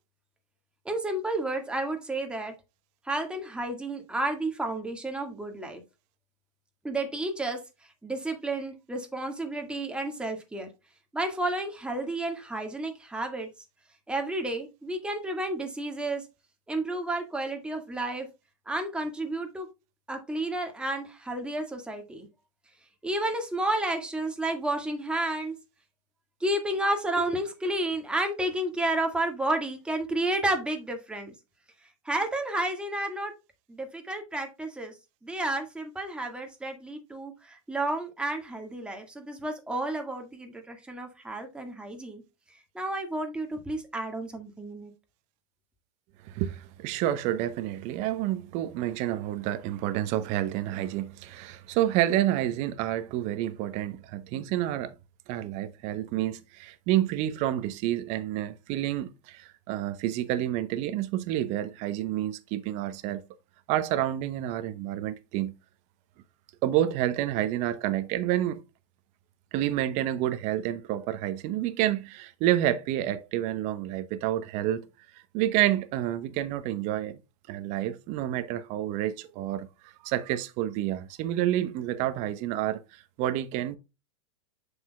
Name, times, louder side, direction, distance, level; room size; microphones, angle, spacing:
voice 1, 0.8-2.5 3.0-5.8 6.8-7.6 8.0-10.7 11.1-13.5 14.1-16.2 16.7-18.3 18.6-19.7 20.1-22.3 23.0-25.6 26.4-31.3 32.0-33.3 33.7-34.9 35.2-42.2 42.5-44.9, right 1 dB, 5° right, 1.8 m, -31 dB
voice 2, 46.3-54.9 55.3-63.2 63.7-65.5 66.6-68.6 69.5-74.8 75.3-77.2 77.5-79.7 80.0-82.8 83.2-83.8, right 13 dB, 45° right, 0.9 m, -29 dB
7.4 x 6.4 x 2.3 m
hypercardioid pair, 95°, 16 cm